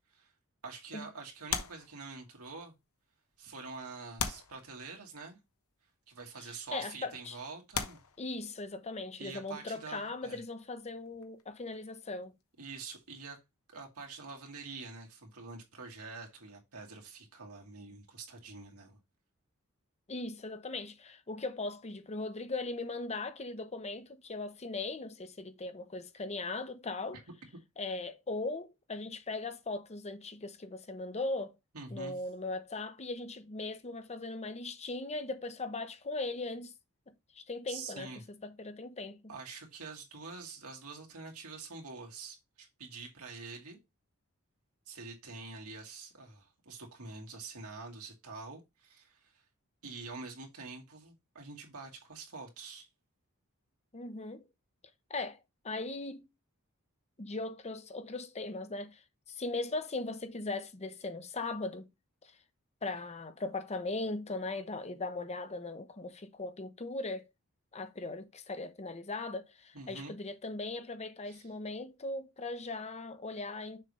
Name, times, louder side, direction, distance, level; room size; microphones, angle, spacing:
voice 1, 0.6-2.7 3.4-5.4 6.1-8.0 9.2-10.4 12.6-13.4 13.7-19.0 31.7-32.2 37.7-38.2 39.3-43.8 44.9-49.4 49.8-52.9 69.7-70.1 71.3-71.5, right 4 dB, 85° right, 2.3 m, -46 dB
sound 1, 1.5-2.5 3.3-3.4 4.2-5.2 6.2-6.4 7.1-7.2 7.7-8.9 10.8-12.6 12.9-13.1, left 7 dB, 75° left, 1.0 m, -39 dB
voice 2, 6.4-7.4 8.2-12.3 20.1-27.2 27.8-31.5 31.9-36.7 37.4-38.1 38.4-39.2 53.9-54.5 55.1-55.4 55.6-56.3 57.2-59.0 59.3-61.9 62.8-67.2 67.7-73.8, left 3 dB, 30° left, 0.8 m, -39 dB
6.6 x 3.3 x 5.4 m
head